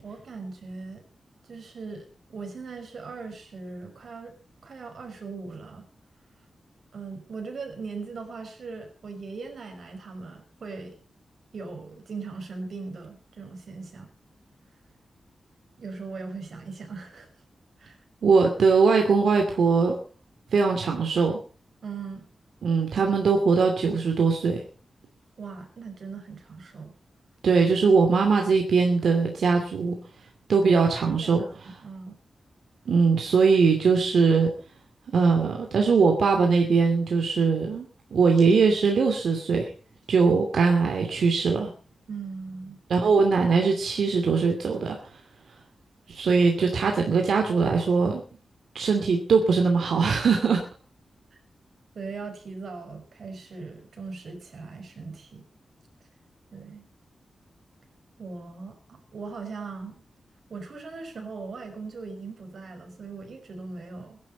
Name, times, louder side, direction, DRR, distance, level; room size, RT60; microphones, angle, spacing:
voice 1, 0.0-1.0 1.4-4.3 4.6-5.9 6.9-11.0 11.5-14.1 15.8-17.3 17.8-18.0 21.8-22.3 25.4-26.9 31.2-32.2 42.1-42.8 52.0-55.5 56.5-56.8 58.2-60.0 60.5-64.2, right 4 dB, 60° right, 4 dB, 5.2 m, -39 dB
voice 2, 18.2-20.0 20.5-21.4 22.6-24.6 27.4-30.0 30.5-31.4 32.9-34.5 35.1-39.7 40.1-41.7 42.9-45.0 46.1-48.2 48.7-50.6, right 5 dB, 85° right, 3 dB, 2.7 m, -21 dB
22.0 x 11.5 x 4.0 m, 0.37 s
wide cardioid pair, 175°, 0 cm